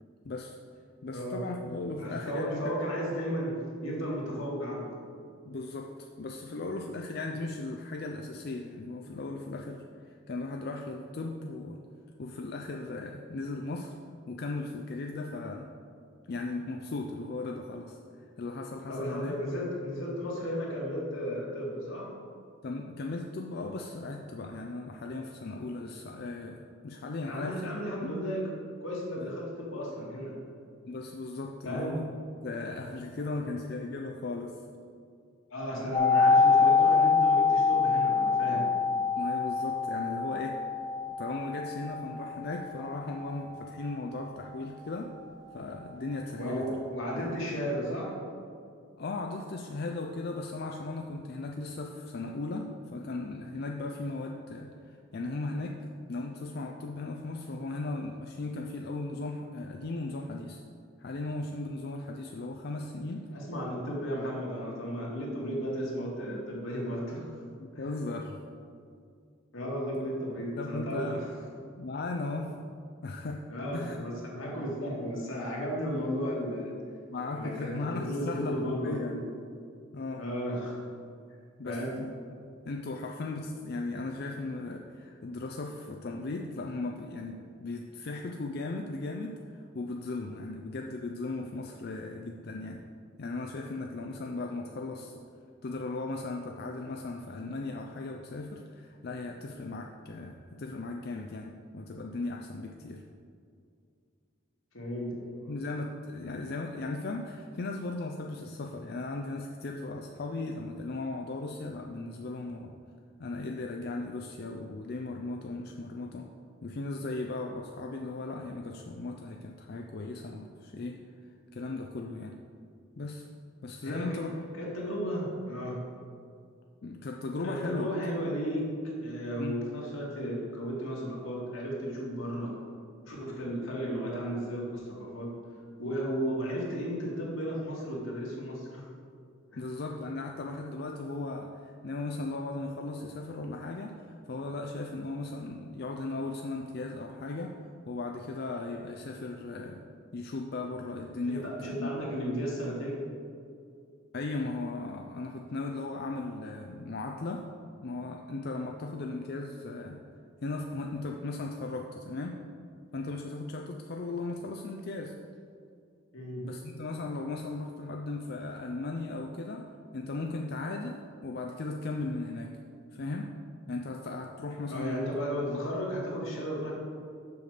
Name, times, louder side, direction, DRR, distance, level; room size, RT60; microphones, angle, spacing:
voice 1, 0.2-0.6 1.0-2.7 5.4-11.8 12.2-14.0 14.3-15.7 16.3-18.0 18.4-19.3 22.6-27.7 29.2-29.3 30.9-32.1 32.4-34.6 39.2-40.7 41.2-45.1 45.5-46.7 47.2-47.4 49.0-60.6 61.0-63.3 63.7-63.8 67.6-68.4 70.4-71.3 71.8-72.6 73.0-73.4 73.7-74.0 77.1-79.2 79.9-80.2 81.6-82.1 82.6-92.8 93.2-95.2 95.6-103.0 105.5-112.8 113.2-116.3 116.6-121.0 121.5-122.4 123.0-123.3 123.6-124.3 126.8-127.9 129.4-129.6 139.6-147.5 147.9-149.9 150.1-151.9 154.1-157.5 157.8-160.0 160.4-162.4 162.9-165.2 166.4-172.5 172.9-173.4 173.7-175.6, left 2 dB, 50° left, 2 dB, 0.4 m, -37 dB
voice 2, 2.0-5.0 18.4-18.5 18.9-22.1 27.2-28.4 28.8-30.3 31.6-32.0 33.4-33.5 35.5-38.7 46.4-48.1 63.3-67.3 67.6-67.9 69.5-71.3 73.5-76.8 77.3-79.2 80.2-80.8 81.6-81.9 104.7-105.5 123.8-124.2 124.6-125.8 127.4-132.5 133.0-135.3 135.8-138.9 139.5-139.6 151.3-153.0 166.1-166.4 174.7-176.7, equal, 85° left, -4 dB, 2.2 m, -34 dB
sound 1, 35.9-45.7 45.9-46.0, left 5 dB, 20° left, 1.0 m, -26 dB
6.9 x 5.1 x 6.5 m, 2.3 s
head